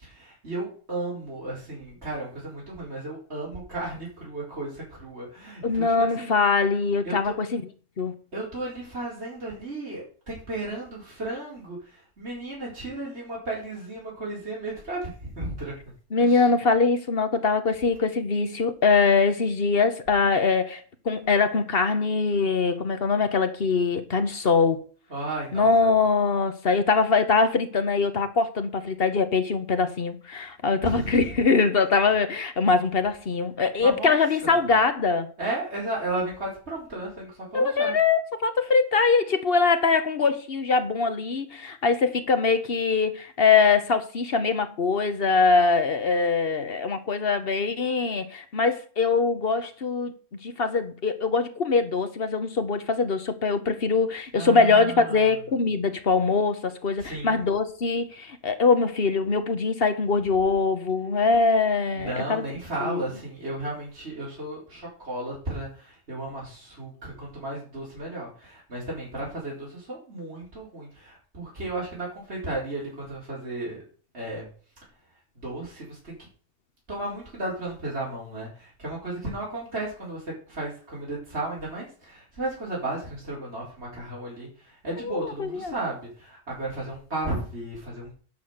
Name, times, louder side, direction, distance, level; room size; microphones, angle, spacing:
voice 1, 0.0-5.9 6.2-6.3 7.0-7.3 8.3-11.8 12.2-15.7 16.2-16.5 25.1-25.9 30.8-31.2 33.8-34.1 34.4-34.6 35.4-38.0 54.3-55.3 57.0-57.4 61.9-73.8 74.1-74.5 75.4-76.1 76.9-84.5 84.8-88.2, right 2 dB, 60° right, 4.7 m, -34 dB
voice 2, 5.6-7.6 8.0-8.1 16.1-24.8 25.5-35.3 37.5-50.1 50.4-62.5 62.8-63.0 85.0-85.7, left 4 dB, 50° left, 1.2 m, -23 dB
10.5 x 6.3 x 6.5 m
omnidirectional pair, 1.3 m